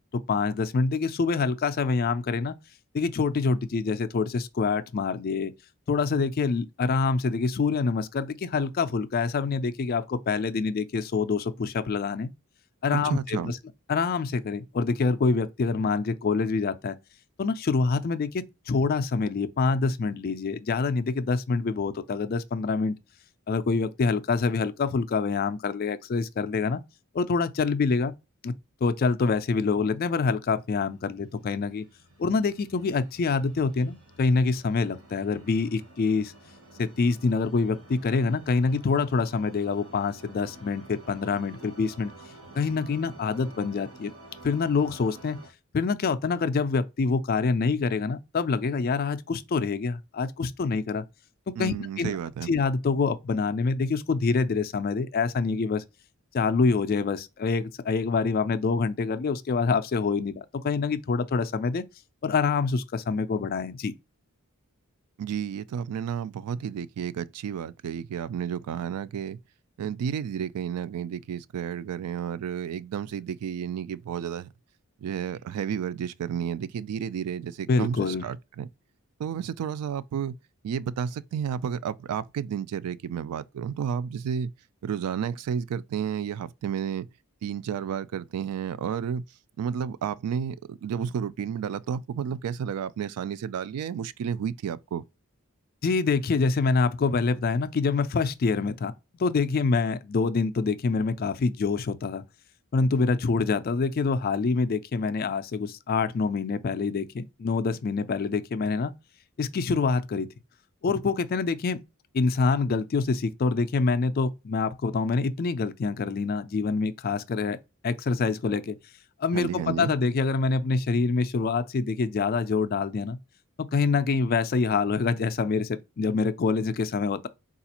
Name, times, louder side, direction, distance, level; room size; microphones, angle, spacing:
voice 1, 0.1-2.5 2.9-5.5 5.9-12.3 12.8-13.6 13.9-17.0 17.4-22.9 23.5-26.8 27.1-28.1 28.4-28.6 28.8-31.8 32.2-36.3 36.8-42.1 42.6-44.1 44.4-45.4 45.7-51.0 51.6-52.2 52.5-55.8 56.3-61.8 62.2-63.9 77.7-78.2 95.8-98.9 99.2-102.2 102.7-108.9 109.4-110.3 110.8-111.8 112.1-117.6 117.8-118.8 119.2-123.2 123.6-127.3, left 4 dB, 40° left, 0.3 m, -26 dB
voice 2, 12.9-13.5 51.6-52.5 65.2-69.4 69.8-74.5 75.0-78.7 79.2-80.4 80.6-84.5 84.8-87.1 87.4-89.2 89.6-95.0 119.3-119.9, right 8 dB, 90° right, 0.3 m, -31 dB
sound 1, 31.2-45.5, right 2 dB, 70° right, 0.9 m, -50 dB
4.0 x 2.4 x 2.8 m
head